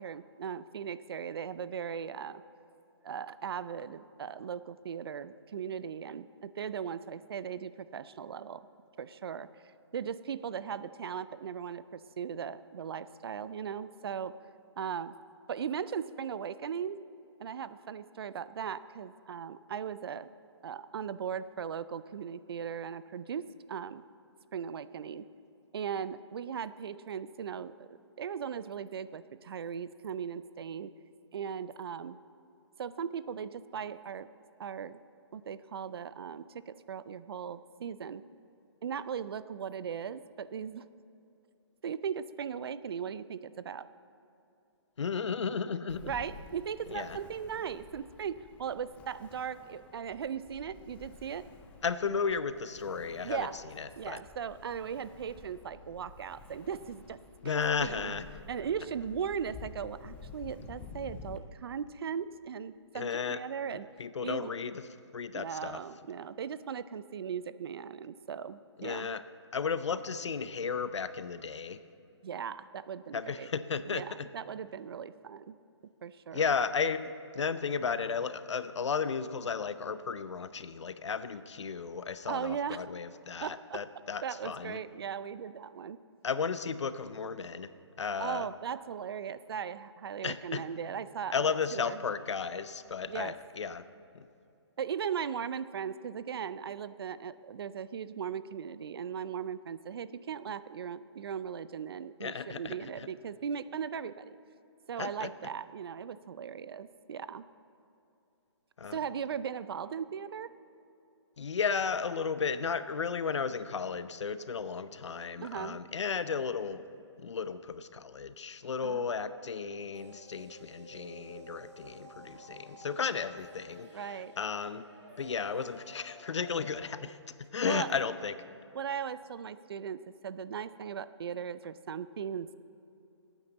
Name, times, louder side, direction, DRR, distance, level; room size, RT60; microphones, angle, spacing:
voice 1, 0.0-2.4 3.0-8.7 9.0-9.5 9.9-14.3 14.8-15.2 15.5-17.0 17.4-20.3 20.6-24.0 24.5-25.3 25.7-27.9 28.2-30.9 31.3-32.2 32.8-34.3 34.6-35.0 35.3-38.2 38.8-40.9 41.8-43.9 46.0-51.5 53.2-53.6 54.0-57.2 57.4-57.5 57.8-58.1 58.5-63.9 64.2-64.5 65.3-69.1 72.2-73.5 73.9-75.6 76.0-76.5 82.2-82.8 83.4-83.8 84.2-86.0 88.2-91.5 91.7-92.0 93.1-93.4 94.8-104.4 104.9-107.5 108.9-110.5 115.4-115.8 118.8-119.1 123.9-124.3 127.6-127.9 128.7-132.5, right 7 dB, 55° right, 15 dB, 0.5 m, -38 dB
voice 2, 45.0-46.0 46.9-47.2 51.8-53.5 53.8-54.2 57.4-58.2 62.9-63.4 64.0-64.8 65.1-65.8 68.8-69.2 69.5-71.8 73.1-74.0 76.3-84.8 86.2-87.7 88.0-88.5 90.2-90.6 91.3-93.8 94.2-94.3 102.2-103.1 105.0-105.3 108.8-109.0 111.4-116.8 117.2-123.9 124.4-124.8 125.2-127.2 127.5-128.3, left 5 dB, 75° left, 13 dB, 0.6 m, -34 dB
Ocean, 45.9-61.4, left 4 dB, 10° left, 0.4 m, -51 dB
sound 1, 119.9-126.8, equal, 75° right, 2.2 m, -52 dB
18.0 x 9.0 x 4.0 m, 2.7 s
hypercardioid pair, 150°, 15 cm